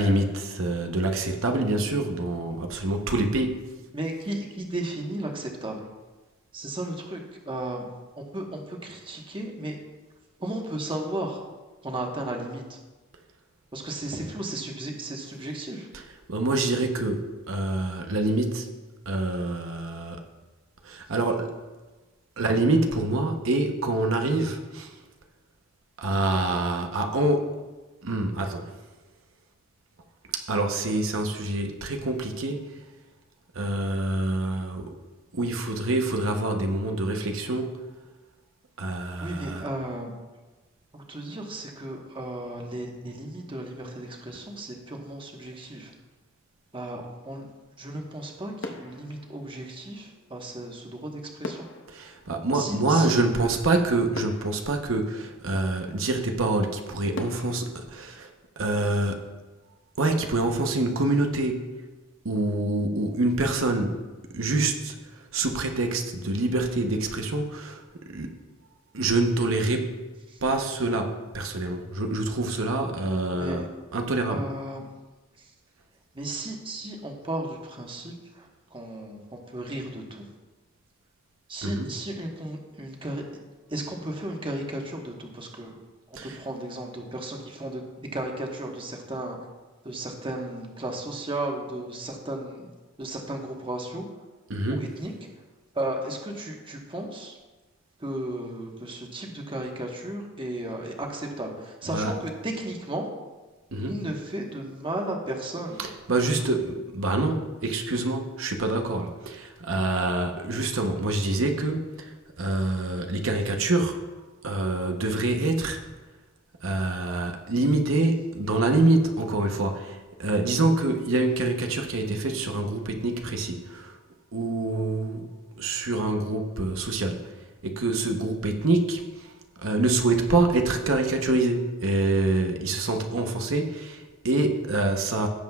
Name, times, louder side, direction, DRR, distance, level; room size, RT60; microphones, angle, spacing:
voice 1, 0.0-3.7 16.3-18.7 19.1-20.2 20.8-21.6 22.4-24.9 26.0-27.6 28.0-28.7 30.3-32.7 33.5-35.0 35.3-37.7 38.8-39.6 51.9-58.3 58.6-59.2 60.0-61.7 62.2-64.0 64.3-65.0 65.3-67.8 68.1-68.4 68.9-70.0 70.4-73.7 73.9-74.4 81.6-81.9 86.1-86.4 94.5-94.8 101.9-102.1 103.7-104.0 105.8-114.0 114.4-115.8 116.6-124.0 124.3-125.3 125.5-127.3 127.6-129.3 129.6-135.3, right 2 dB, 85° right, 4 dB, 0.9 m, -26 dB
voice 2, 3.9-5.8 6.5-7.2 7.5-7.9 8.2-9.8 10.4-11.4 11.8-12.8 13.7-15.9 39.2-40.1 40.9-45.9 46.7-47.5 47.8-51.7 52.5-53.5 70.3-70.4 73.3-73.6 74.3-74.9 76.1-80.2 81.5-83.2 83.7-85.8 86.2-89.4 89.8-92.7 93.0-94.0 94.7-95.1 95.7-97.4 98.0-103.1 103.8-105.8, right 1 dB, 25° right, 1 dB, 1.2 m, -34 dB
sound 1, 48.6-50.1 51.4-53.3 53.8-53.9 54.1-55.7 56.3-56.4 57.1-59.0 59.4-59.6, left 2 dB, 65° left, 0.9 m, -41 dB
16.5 x 7.4 x 2.3 m, 1.2 s
head